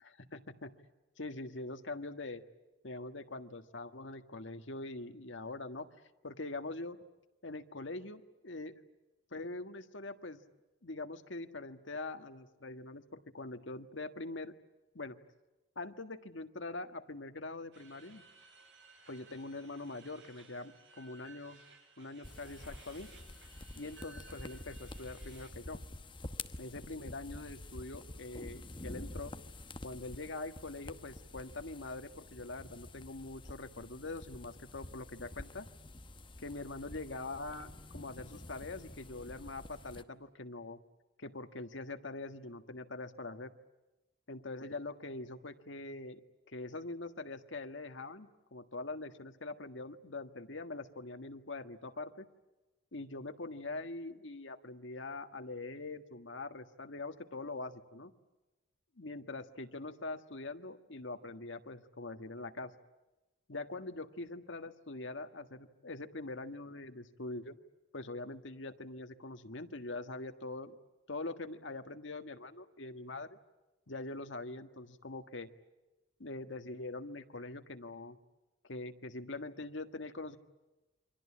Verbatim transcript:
Sí, sí, sí, esos cambios de, digamos, de cuando estábamos en el colegio y, y ahora, ¿no? Porque, digamos, yo en el colegio eh, fue una historia, pues, digamos que diferente a, a las tradicionales, porque cuando yo entré a primer, bueno, antes de que yo entrara a primer grado de primaria, pues yo tengo un hermano mayor que me lleva como un año, un año casi exacto a mí, y entonces, pues, él empezó a estudiar primero que yo. Ese primer año de estudio eh, que él entró, cuando él llegaba al colegio, pues cuenta mi madre, porque yo la verdad no tengo muchos recuerdos de eso, sino más que todo por lo que ella cuenta, que mi hermano llegaba como a hacer sus tareas y que yo le armaba pataleta porque no, que porque él sí hacía tareas y yo no tenía tareas para hacer. Entonces ella lo que hizo fue que, que esas mismas tareas que a él le dejaban, como todas las lecciones que él aprendió durante el día, me las ponía a mí en un cuadernito aparte y yo me ponía ahí y aprendía a leer, sumar, restar, digamos que todo lo básico, ¿no? Mientras que yo no estaba estudiando y lo aprendía, pues, como decir, en la casa. Ya cuando yo quise entrar a estudiar, a a hacer ese primer año de, de estudio, pues obviamente yo ya tenía ese conocimiento, yo ya sabía todo, todo lo que me- había aprendido de mi hermano y de mi madre, ya yo lo sabía, entonces como que eh, decidieron en el colegio que no, que, que simplemente yo tenía el conocimiento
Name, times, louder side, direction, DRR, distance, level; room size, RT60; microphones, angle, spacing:
voice 1, 0.3-0.7 1.2-2.4 2.8-5.9 6.2-7.0 7.4-8.8 9.3-10.4 10.8-14.5 14.9-15.2 15.7-18.2 19.1-21.6 22.0-23.1 23.8-25.8 26.6-29.3 29.8-35.7 36.4-40.8 41.2-43.5 44.3-46.2 46.5-52.3 52.9-58.1 59.0-62.7 63.5-67.6 67.9-70.8 71.1-73.4 73.9-75.5 76.2-78.2 78.6-80.4, left 2 dB, 80° left, 8 dB, 1.6 m, -43 dB
sound 1, 17.7-25.5, right 4 dB, 65° right, 7.6 m, -59 dB
sound 2, 22.2-40.0, left 2 dB, 25° left, 1.0 m, -48 dB
29.0 x 24.0 x 8.6 m, 1.1 s
head